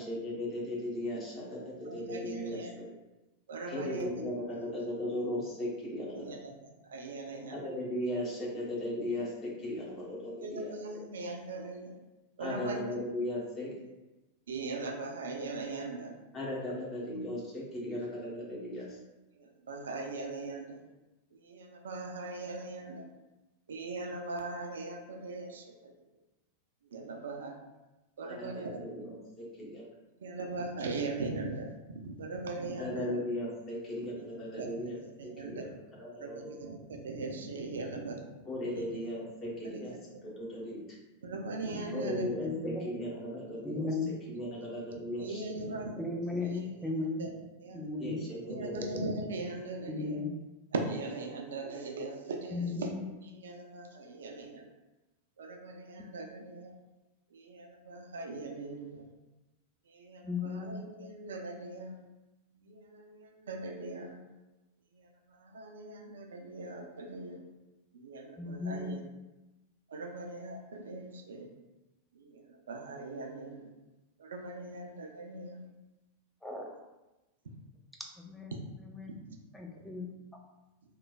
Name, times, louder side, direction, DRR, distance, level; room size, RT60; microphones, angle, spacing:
voice 1, 0.0-2.9 3.7-6.4 7.5-11.0 12.4-13.7 16.3-19.0 28.4-29.9 32.8-35.7 36.0-36.6 38.5-40.8 41.9-43.9 44.3-45.7 46.1-46.2 48.0-49.0, left 1 dB, 25° left, -5 dB, 0.9 m, -37 dB
voice 2, 1.8-2.8 3.5-4.1 6.1-6.6 6.8-7.6 10.4-11.9 12.4-12.8 14.5-16.1 19.3-20.8 21.4-23.1 23.7-25.9 26.8-27.6 28.2-28.8 30.2-33.1 34.2-35.7 36.1-38.4 38.7-38.9 39.6-40.0 40.5-40.6 41.2-42.3 44.5-44.7 45.2-45.9 46.4-46.5 47.2-47.3 47.6-48.2 48.5-50.2 50.7-52.9 53.3-54.7 55.4-56.7 57.3-59.1 59.9-62.0 62.6-64.2 64.9-67.4 67.9-69.0 69.9-71.5 72.1-73.7 74.2-75.6 79.1-79.2 79.8-79.9, right 3 dB, 65° right, 2 dB, 0.4 m, -40 dB
voice 3, 42.4-42.8 43.6-44.1 46.0-47.2 47.7-48.2 49.9-50.3 52.5-53.0 60.2-60.8 68.4-68.9 76.4-76.8 78.2-78.6 78.8-79.2 79.5-80.1, left 3 dB, 5° left, 0 dB, 0.4 m, -36 dB
3.0 x 2.2 x 2.3 m, 1.0 s
figure-of-eight pair, 90°, 0 cm